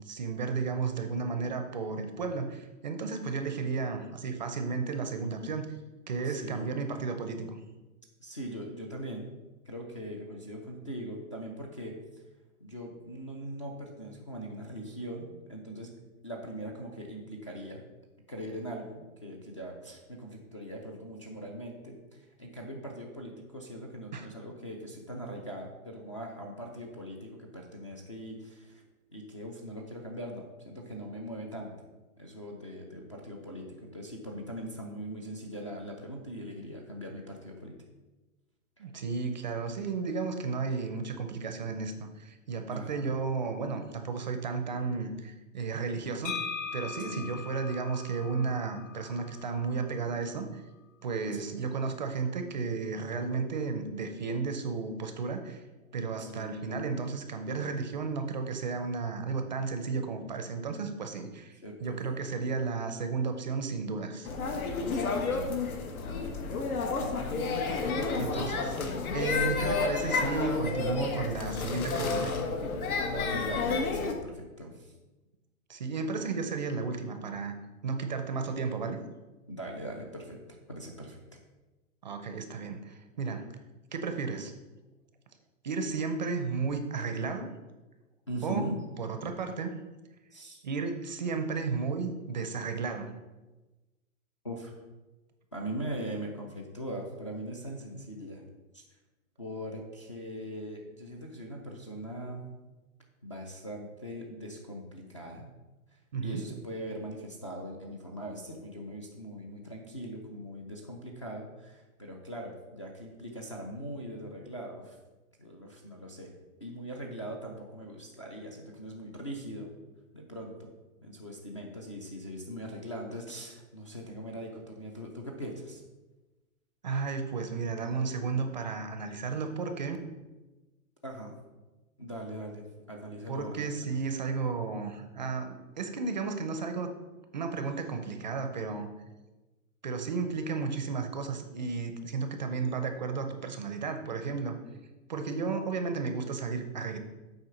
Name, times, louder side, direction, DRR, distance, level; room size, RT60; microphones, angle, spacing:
voice 1, 0.1-5.7 6.1-7.6 24.1-24.3 38.8-46.4 46.7-50.6 51.0-55.6 55.9-64.3 68.2-68.7 69.1-72.3 75.7-77.5 77.8-79.0 82.0-83.4 83.9-84.5 85.6-87.5 88.4-88.6 89.0-89.7 90.6-93.1 106.1-106.4 126.8-130.0 133.3-136.9 137.3-138.9 139.8-144.6 145.1-147.0, right 4 dB, 30° right, 7 dB, 0.5 m, -33 dB
voice 2, 6.2-6.7 8.2-9.3 9.7-12.2 12.6-15.9 16.2-17.8 18.3-28.8 29.1-31.7 32.2-37.8 38.8-38.9 42.7-43.1 47.0-47.3 51.3-51.6 56.2-56.5 61.6-62.0 64.8-65.7 67.7-68.0 68.5-68.6 72.1-72.2 73.2-74.9 79.5-81.2 88.3-88.8 90.3-90.6 94.4-94.7 95.5-98.4 98.7-98.8 99.4-102.5 103.2-105.5 106.2-115.0 115.4-116.3 116.6-119.7 120.1-120.7 121.0-125.8 131.0-131.4 132.0-134.0 144.7-144.8, equal, 25° left, 1 dB, 0.4 m, -41 dB
Soleri Windbell, 46.2-50.0, left 6 dB, 60° left, 0.8 m, -40 dB
sound 1, 64.2-74.1, left 4 dB, 75° left, 1.5 m, -31 dB
7.9 x 4.6 x 5.6 m, 1.1 s
hypercardioid pair, 165°, 43 cm